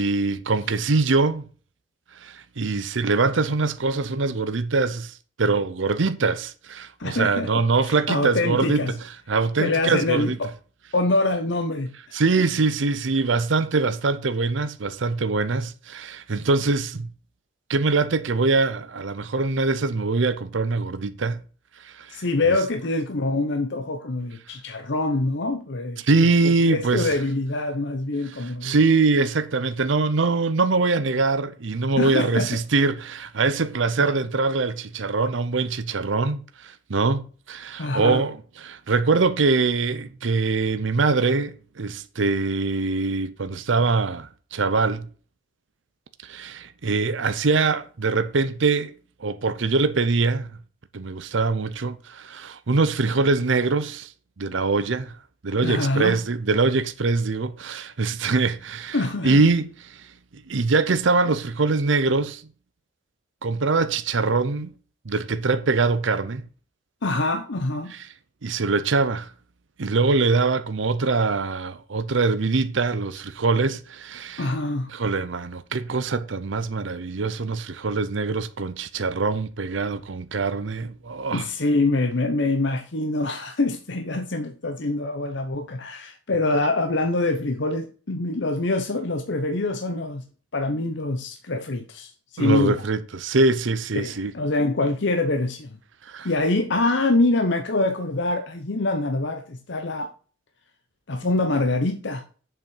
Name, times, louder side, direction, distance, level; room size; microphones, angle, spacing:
voice 1, 0.0-1.4 2.2-8.8 9.3-10.4 12.1-17.1 17.7-21.4 21.8-22.2 26.1-27.1 28.6-38.4 38.6-45.1 46.2-48.9 49.2-50.5 50.9-54.1 54.4-55.2 55.4-59.0 59.2-60.1 60.5-62.4 63.4-64.7 65.1-66.4 67.9-68.1 68.4-69.3 69.8-74.5 74.9-81.4 92.4-94.3 96.1-96.3, right 3 dB, 70° right, 0.7 m, -23 dB
voice 2, 7.0-8.9 9.6-10.5 10.9-12.2 22.1-28.8 31.9-32.6 34.0-34.1 37.8-38.2 55.6-56.2 58.9-59.4 67.0-67.9 74.4-74.9 81.3-90.2 90.5-92.8 94.0-95.8 96.2-100.1 101.1-102.2, left 2 dB, 60° left, 0.8 m, -25 dB
7.4 x 5.5 x 5.6 m
head